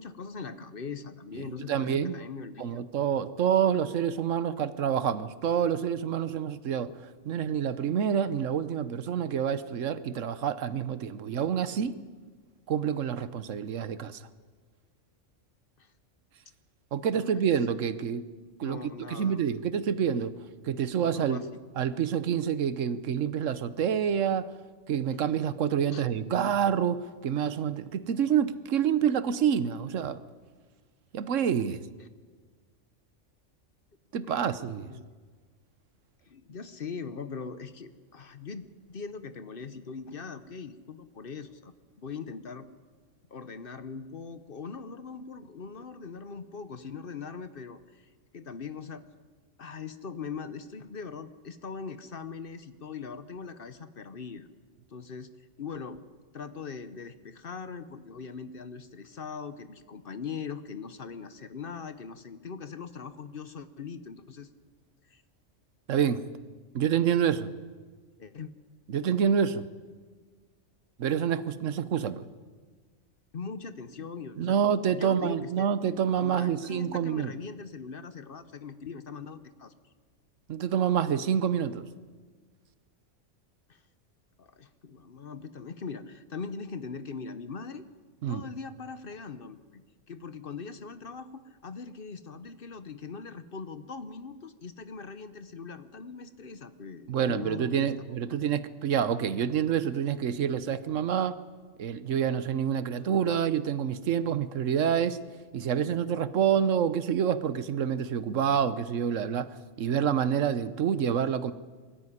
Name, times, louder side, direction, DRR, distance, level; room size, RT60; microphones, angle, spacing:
voice 1, 0.0-2.9 15.8-15.9 17.1-17.3 18.6-19.5 21.1-21.5 25.9-26.0 32.0-32.1 34.3-35.0 36.3-42.7 43.3-48.1 48.3-49.0 49.6-54.5 54.9-55.3 55.6-56.0 56.3-64.5 65.1-65.2 68.2-68.5 73.3-74.6 74.9-75.7 76.2-79.7 83.7-83.8 84.4-87.9 88.3-89.8 90.1-97.9 98.3-98.4, left 5 dB, 50° left, 12 dB, 1.1 m, -41 dB
voice 2, 1.3-2.1 2.6-6.9 7.3-12.0 12.7-14.2 16.9-18.2 18.6-18.8 19.1-20.3 20.6-21.4 21.8-24.5 24.9-30.2 31.1-31.8 34.1-34.9 65.9-66.2 66.7-67.5 68.9-69.6 71.0-72.2 74.4-77.3 80.5-81.9 88.2-88.4 97.1-101.4 101.8-105.2 105.5-109.5 109.8-111.5, right 8 dB, 85° right, 15 dB, 1.2 m, -27 dB
22.5 x 14.0 x 9.9 m, 1.5 s
omnidirectional pair, 1.3 m